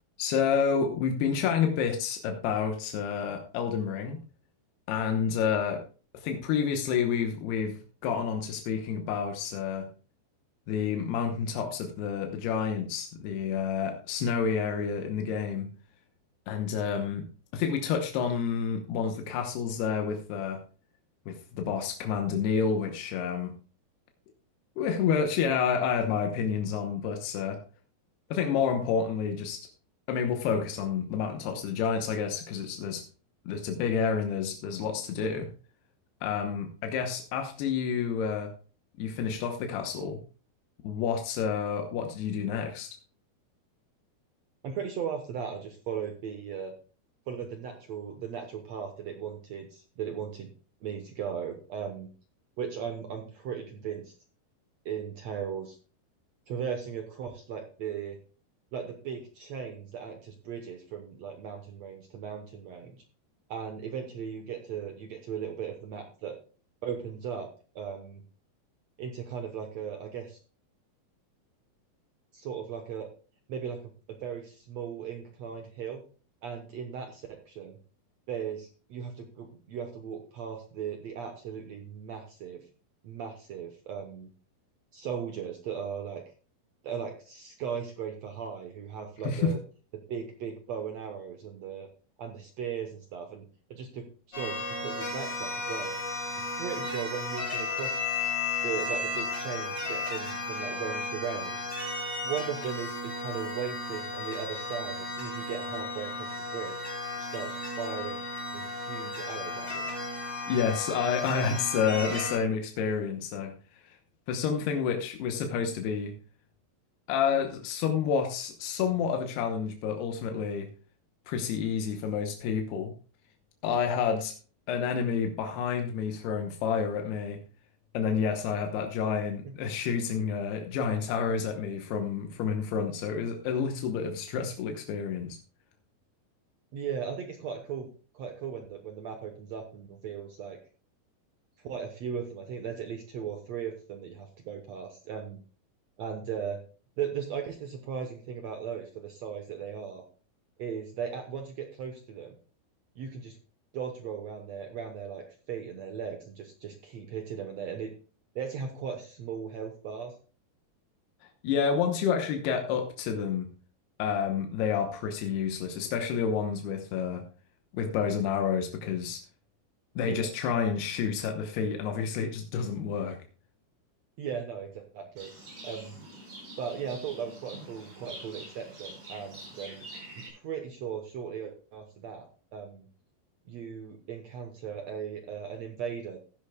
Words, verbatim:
So we've been chatting a bit about uh, Elden Ring, and uh, I think previously we've we've gotten on to speaking about uh, the mountaintops of the the giants, the uh, snowy area in the game, and um, I think we touched on one of the castles there with uh, with the boss Commander Neil, which um, which yeah I, I had my opinions on, but uh, I think more importantly, just I mean, we'll focus on the mountaintops of the giants, I guess, because it's there's it's a big area and there's there's lots to do. Um, I guess after you uh, you finished off the castle, what uh, what did you do next? I'm pretty sure after that I just followed the uh, followed the natural the natural path that it wanted that it wanted me to go, um, which I'm I'm pretty convinced entails traversing across like the like the big chains that act as bridges from like mountain range to mountain range, and eventually you get to you get to a little bit of the map that opens up um, into kind of like a I guess sort of like a maybe like a, a very small inclined hill, and in that section there's you have to go- you have to walk past the the absolutely massive massive um soldiers that are like that are like skyscraper high, who have like the the big big bow and arrows and the and the spears and stuff. And just to sorry, just to quickly backtrack as well, I'm pretty sure when walking across the like the big chain to get from from like range to range, one of them is, is kind of waiting on the other side. As soon as you get halfway across the bridge, starts firing these huge arrows at you. Yes, I I had uh, the same experience. So for something which was supposed to be uh, somewhat somewhat of a challenge, but ultimately pretty easy for most people, I had an enemy behind me throwing fire at me, and then yes, I had that giant uh, shooting uh, giant arrows at me from from in front. So it was a little bit of a stressful experience. Yeah, I think it's quite cool, quite cool when the when the map opens up and reveals like quite a few of them. I think there's at least two or three of them that you have to go past. Um, and uh, the, the, I guess the surprising thing about those, for the size that they are, is they at- once you get close to them, you can just dodge roll around their around their like feet and their legs and just just keep hitting them, and they and it, they actually have quite small health bars. Yeah, once you actually get up to them, um, they are pretty useless, especially the ones with uh, with bows and arrows, because they just try and shoot at the feet, and obviously it just doesn't work. Yeah, no, exactly. Um, but yeah, I thought that was quite a cool, quite a cool exception. And um, I'm pretty sure shortly after that, um, you encounter a uh, an invader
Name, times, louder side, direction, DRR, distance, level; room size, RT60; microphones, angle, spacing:
voice 1, 0.2-4.2 4.9-5.8 6.1-9.9 10.7-15.7 16.5-17.3 17.5-20.6 21.3-23.5 24.8-27.6 28.3-29.6 30.1-33.0 33.5-35.5 36.2-38.5 39.0-40.2 40.8-42.9 89.2-89.5 110.5-113.5 113.9-114.0 114.3-116.1 117.1-120.7 121.3-122.9 123.6-124.3 124.7-127.4 127.9-135.4 161.4-163.5 164.0-167.2 167.7-169.2 170.0-173.2, left 6 dB, 85° left, 4 dB, 3.1 m, -29 dB
voice 2, 44.6-46.7 47.3-50.5 50.8-52.1 52.6-54.1 54.8-55.8 56.5-58.2 58.7-63.0 63.5-66.4 66.8-67.5 67.7-68.2 69.0-70.4 72.3-73.1 73.5-76.0 76.4-77.8 78.3-82.6 83.0-84.3 84.9-86.2 86.8-89.6 90.1-91.9 92.2-95.9 96.5-98.1 98.6-101.6 102.2-106.8 107.2-108.2 108.5-109.9 129.4-129.5 136.7-137.9 138.1-140.6 141.6-145.4 146.0-146.6 147.0-150.0 150.6-152.3 152.9-153.4 153.7-157.9 158.3-160.2 170.1-170.2 174.2-175.3 175.6-176.0 176.3-179.9 180.2-182.9 183.5-186.2, right 7 dB, 75° right, 4 dB, 1.6 m, -37 dB
sound 1, 94.3-112.4, left 3 dB, 25° left, 5.7 m, -34 dB
Livestock farm animals working animals, 175.2-180.3, right 1 dB, 40° right, 5.6 m, -46 dB
15.5 x 10.5 x 2.3 m, 0.38 s
omnidirectional pair, 4.5 m